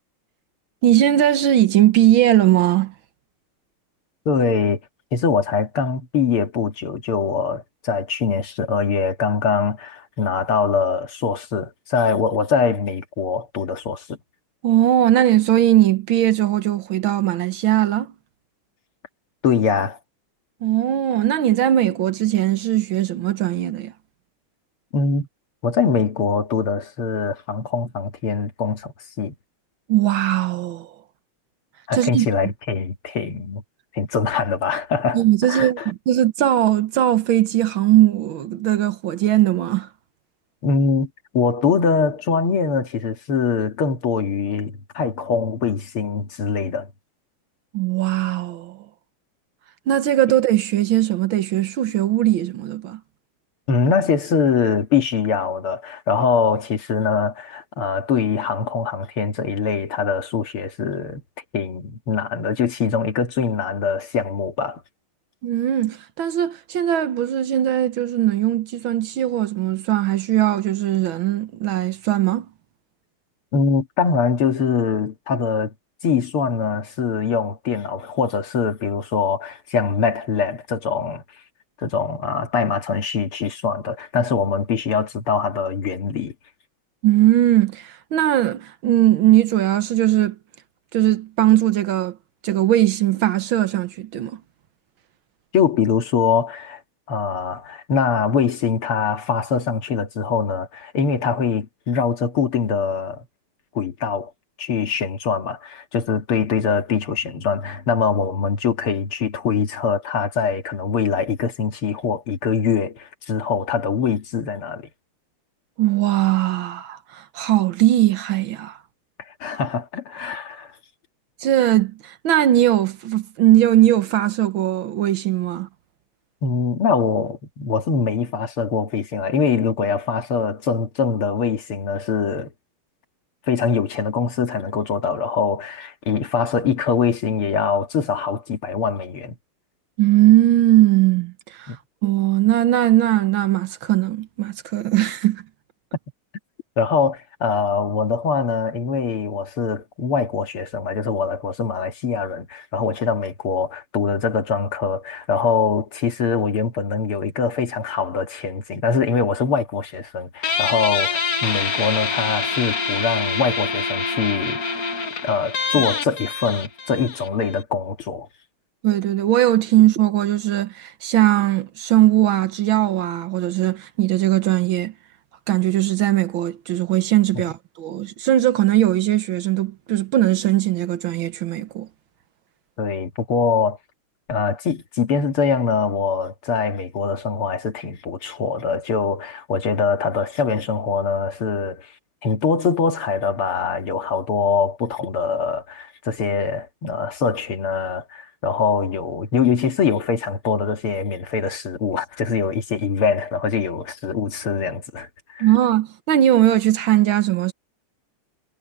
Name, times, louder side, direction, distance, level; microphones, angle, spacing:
voice 1, 0.8-2.9 14.6-18.1 20.6-23.9 29.9-30.9 31.9-32.3 35.1-39.9 47.7-48.8 49.9-53.0 65.4-72.5 87.0-90.3 90.9-92.2 92.4-94.4 115.8-118.8 121.4-125.7 140.0-141.8 142.0-145.4 168.8-174.9 175.5-181.9 205.4-207.5, right 13 dB, 70° right, 1.7 m, -19 dB
voice 2, 4.3-4.8 5.1-14.2 19.4-20.0 24.9-25.3 25.6-29.3 31.9-33.6 33.9-35.2 35.5-35.8 40.6-46.9 53.7-61.2 61.5-64.8 73.5-75.7 76.0-81.2 81.8-86.3 95.5-96.8 97.1-103.2 103.7-104.3 104.6-114.9 119.4-120.7 126.4-132.5 133.5-139.4 141.7-141.8 146.8-164.6 165.2-168.3 177.3-177.4 182.8-183.8 184.3-191.9 192.2-205.5, left 6 dB, 75° left, 2.8 m, -23 dB
Guitar, 160.4-167.6, left 5 dB, 45° left, 1.6 m, -25 dB
omnidirectional pair, 2.4 m